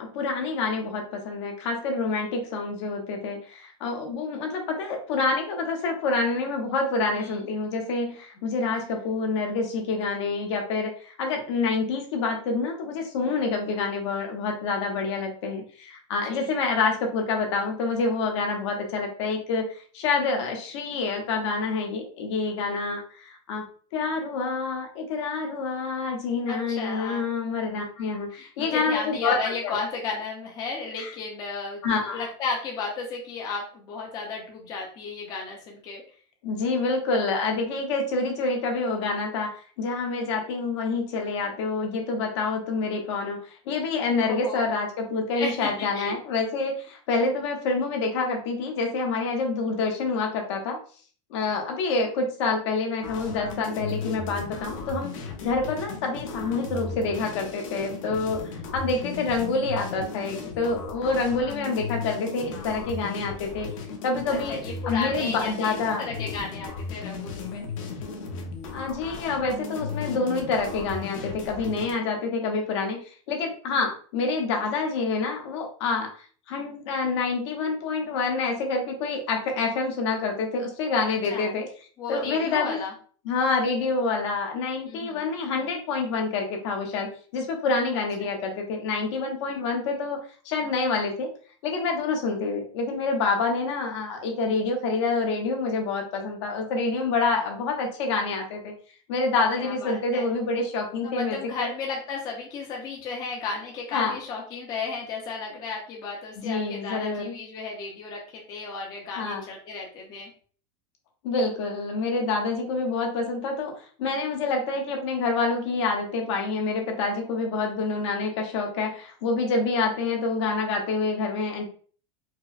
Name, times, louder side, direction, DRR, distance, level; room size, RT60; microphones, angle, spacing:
voice 1, 0.0-23.6 23.9-29.8 31.0-31.1 31.8-32.2 36.4-50.8 51.3-55.2 55.4-58.4 58.7-63.7 64.0-64.6 64.9-66.0 68.7-81.7 82.1-82.8 83.2-90.2 90.4-91.3 91.6-98.7 99.1-101.7 103.9-104.2 106.4-107.3 109.2-109.4 111.2-121.7, left 4 dB, 60° left, 2 dB, 0.9 m, -27 dB
voice 2, 7.1-7.4 16.2-16.6 26.5-27.2 28.3-36.0 44.2-44.6 45.3-46.1 64.3-67.7 81.1-81.5 82.0-82.9 84.8-85.3 88.2-88.3 99.6-100.3 101.0-110.3, left 4 dB, 25° left, -1 dB, 0.5 m, -34 dB
sound 1, 53.0-71.9, left 4 dB, 90° left, 0.8 m, -36 dB
4.5 x 2.0 x 2.4 m, 0.43 s
supercardioid pair, 170°, 17 cm